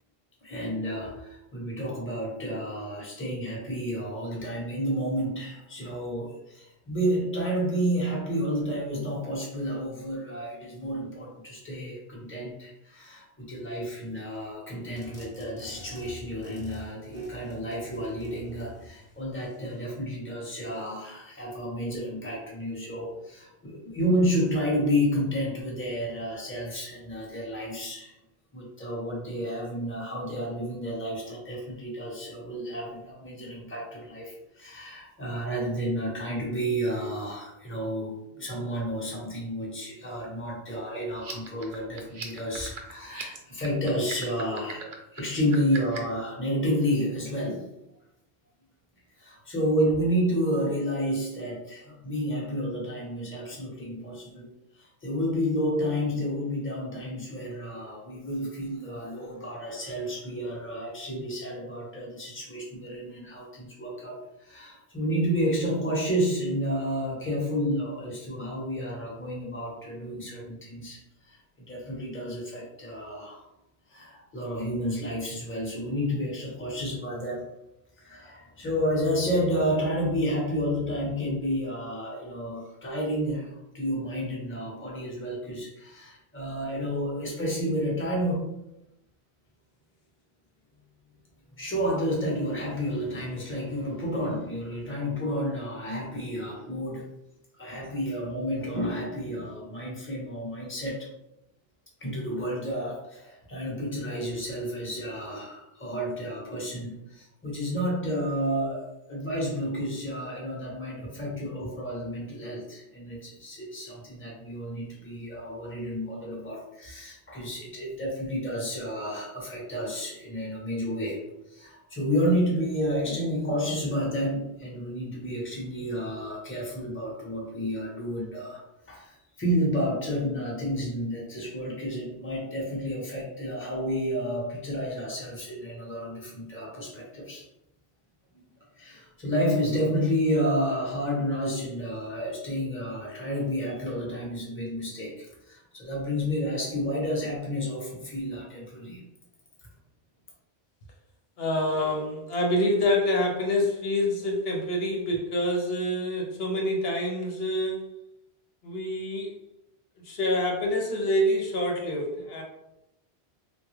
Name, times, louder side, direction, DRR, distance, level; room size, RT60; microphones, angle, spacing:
voice 1, 0.4-28.1 28.5-44.9 45.1-47.7 49.2-71.0 71.3-71.4 71.7-73.5 73.9-77.5 78.0-88.5 91.6-97.1 97.5-101.1 102.0-121.2 121.5-128.6 128.9-137.5 138.8-149.0, equal, 15° left, -4 dB, 0.8 m, -30 dB
sound 1, 14.9-19.9, equal, 40° left, 0.8 m, -46 dB
sound 2, 41.1-46.2, right 5 dB, 60° right, 0.7 m, -41 dB
voice 2, 151.4-157.9 158.6-159.4 160.0-162.4, left 1 dB, 75° left, 0 dB, 0.9 m, -26 dB
3.3 x 2.3 x 3.1 m, 0.88 s
omnidirectional pair, 1.0 m